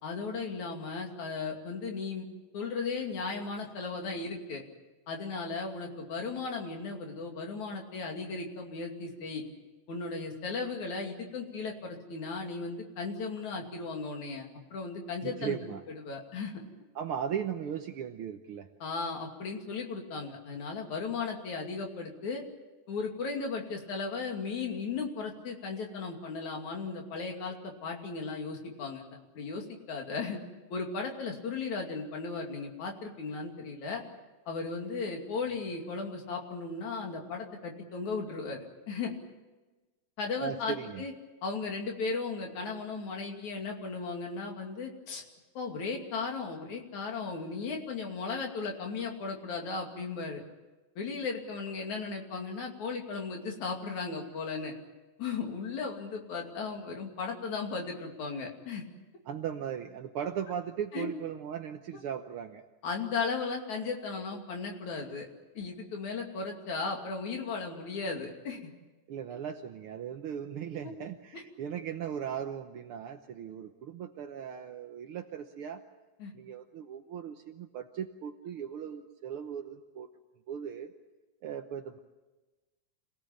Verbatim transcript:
அதோட இல்லாம ச வந்து நீ சொல்றதே நியாயமான செலவா தான் இருக்கு. அதனால உனக்கு வருமானம் என்ன வருதோ, வருமானத்தை அதிகரிக்க முயற்சி செய். உன்னுடைய செலவுகள இதுக்கும் கீழ குறைச்சீன்னா, நீ வந்து கஞ்சம்னு ஆக்கிருவாங்க உன்னைய. அப்புறம் வந்து நிச்சயமா. கஞ்சத்தனத்துக்கு போயிடுவ. ஆமா. அதையும் நம்ம யோசிக்க வேண்டியது இருக்குல்ல. ஆ அப்படின்னு சொல்லிக் குடுத்தாங்க. அதனால வருமானத்தை அதிகப்படுத்து. ஒரு குறைந்தபட்ச செலவ மீன் இன்னும் குறைச்சு கஞ்சத்தனம் பண்ணலாமான்னு இந்த பழைய காலத்துல பாட்டிங்கலாம் யோசிப்பாங்க. அப்படி யோசிக்காத. ஒரு படத்துல சுருளிராஜன் பண்ணுவாரு. நீங்க பார்த்திருப்பீங்களான்னு தெரியல. அவரு வந்து கோழி குழம்பு சாப்பிடணும்னா, அந்த படத்த கட்டி தொங்க விட்டுருவாரு. கதவ ஆ சரிங்க. சாத்திட்டு அவங்க ரெண்டு பேரும் அவங்க கணவனும், மனைவியும் என்ன பண்ணுவாங்கன்னா வந்து, "அப்பா ஒரே காரம், ஒரே காரம். நீ ஏன் கொஞ்சம் மொளகாத்தூள கம்மியா போடக்கூடாதா?" அப்படிம்பாரு. வெளியில இருக்கவனுங்க என்ன நினைப்பாங்கன்னா, கோழி குழம்பு வச்சு சாப்பிடுறாங்க போலன்னு. உள்ள வந்து பார்த்தா, அவங்க வெறும் படத்த தான் பார்த்துட்டு இருப்பாங்க. அந்த மாரி. அந்த படத்த பார்த்துட்டு கோழி குழம்பு மாரி நெனச்சுட்டு சாப்பிடுறாங்க. அந்த அளவெல்லாம் கஞ்சத்தனம்லாம் பண்ணக்கூடாது. இதுக்கு மேல குறைச்சா, அப்புறம் உயிர் வாழ முடியாது. இல்ல நல்லா சொன்னீங்க. அது வந்து உண்மையில எனக்கு என்ன ஒரு ஆர்வம் அப்டின்னா, சரி ஒரு குடும்பத்தர இல்லத்தரசியா நீங்க வந்து ஒவ்வொரு விஷயமும் பட்ஜெட் போட்டு எவ்வளவு செலவு வருதுன்னு போட்டிருக்கும்போது, அ இப்ப இந்த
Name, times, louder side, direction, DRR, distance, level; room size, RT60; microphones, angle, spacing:
voice 1, 0.0-2.3 2.5-4.6 5.1-9.4 9.9-15.6 16.1-16.6 18.8-22.4 22.9-30.4 30.7-34.0 34.5-39.1 40.2-41.1 41.4-45.2 45.6-50.4 51.0-54.7 55.2-58.8 60.9-61.1 62.8-65.3 65.6-68.7 70.8-70.9 71.3-71.4 76.2-76.3, left 4 dB, 65° left, 1 dB, 3.9 m, -36 dB
voice 2, 15.2-15.8 16.9-18.7 40.4-41.0 59.3-62.7 69.1-75.8 76.3-80.1 80.5-80.9 81.4-82.0, right 8 dB, 70° right, 5 dB, 1.3 m, -38 dB
26.5 x 17.5 x 8.8 m, 1.2 s
omnidirectional pair, 3.6 m